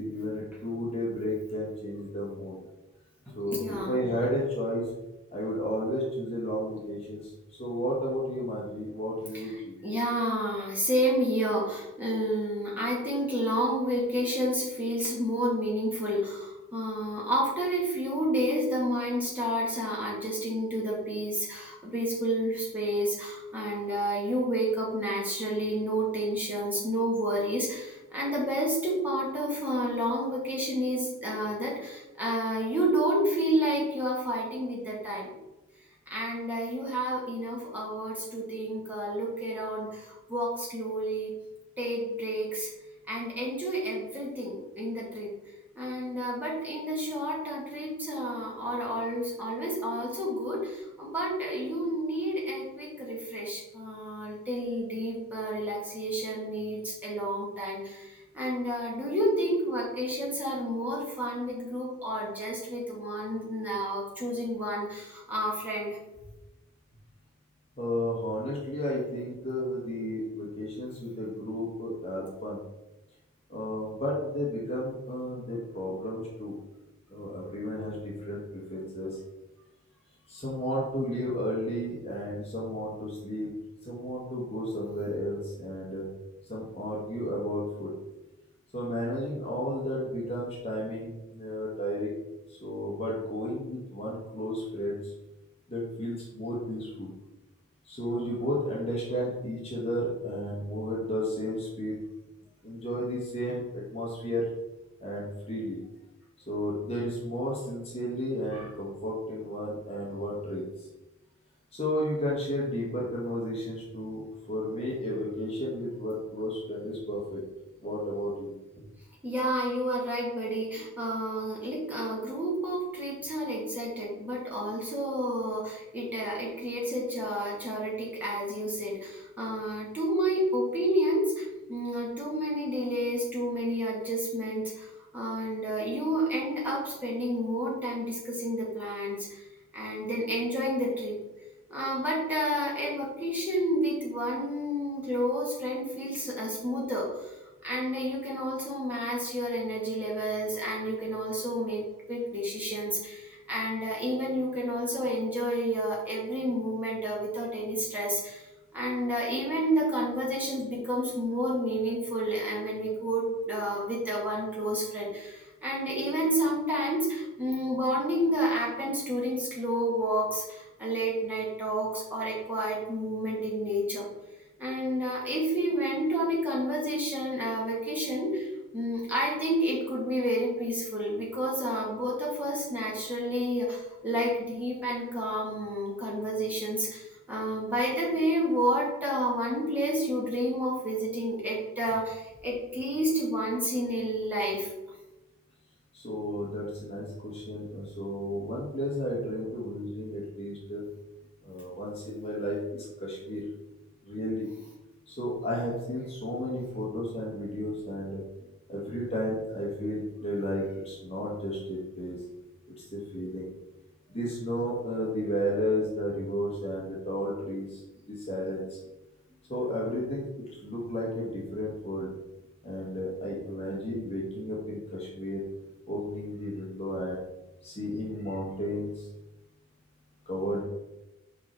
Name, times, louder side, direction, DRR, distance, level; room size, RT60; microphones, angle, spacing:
voice 1, 0.0-2.6 3.3-4.9 5.3-9.8 67.8-72.6 73.5-76.6 77.1-79.2 80.3-83.5 83.8-86.1 86.5-87.9 88.7-92.2 92.5-95.1 95.7-97.1 97.8-102.0 102.6-104.4 105.0-105.8 106.5-110.9 111.7-114.2 114.5-117.4 117.8-118.5 195.9-200.8 201.4-203.4 204.0-204.5 205.1-208.2 208.7-212.2 212.8-213.5 214.1-217.8 218.1-218.8 219.5-222.2 222.6-225.4 225.9-227.2 227.6-229.1 230.2-230.6, equal, 30° left, -4 dB, 1.4 m, -33 dB
voice 2, 3.3-4.0 9.3-9.4 9.8-35.3 36.1-41.3 41.8-42.7 43.1-45.3 45.8-66.0 119.2-139.4 139.7-141.2 141.7-147.4 147.6-151.8 152.1-158.5 158.7-174.1 174.6-194.7, equal, 10° right, -5 dB, 1.9 m, -30 dB
5.8 x 5.6 x 4.4 m, 1.0 s
head